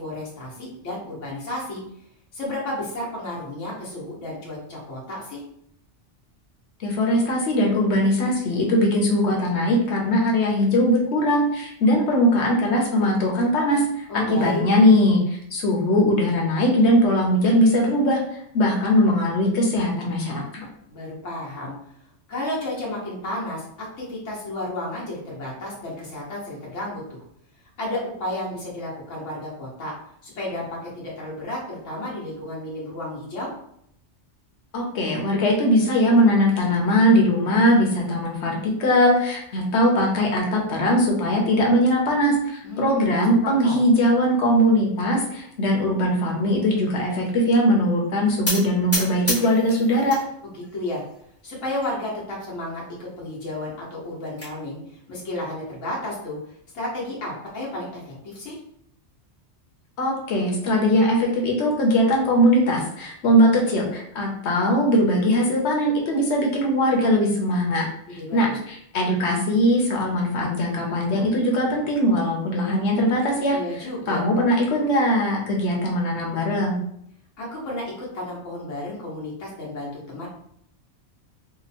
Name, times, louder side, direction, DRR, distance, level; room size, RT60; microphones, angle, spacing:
voice 1, 0.0-1.8 2.3-5.4 14.1-14.6 20.9-21.7 22.3-27.2 27.8-29.9 30.2-33.5 42.6-43.8 50.5-51.0 51.4-58.6 68.1-68.6 73.5-74.2 77.4-80.3, left 1 dB, 85° left, -5 dB, 1.4 m, -32 dB
voice 2, 6.8-20.6 34.7-50.2 60.0-67.8 68.1-73.6 74.1-76.8, equal, 65° left, -1 dB, 1.1 m, -20 dB
sound 1, 48.4-50.2 50.6-51.2 51.8-51.9 52.2-52.3 52.7-52.8 53.9-54.5, left 1 dB, 15° left, 0.8 m, -29 dB
3.0 x 2.1 x 4.1 m, 0.71 s
omnidirectional pair, 1.2 m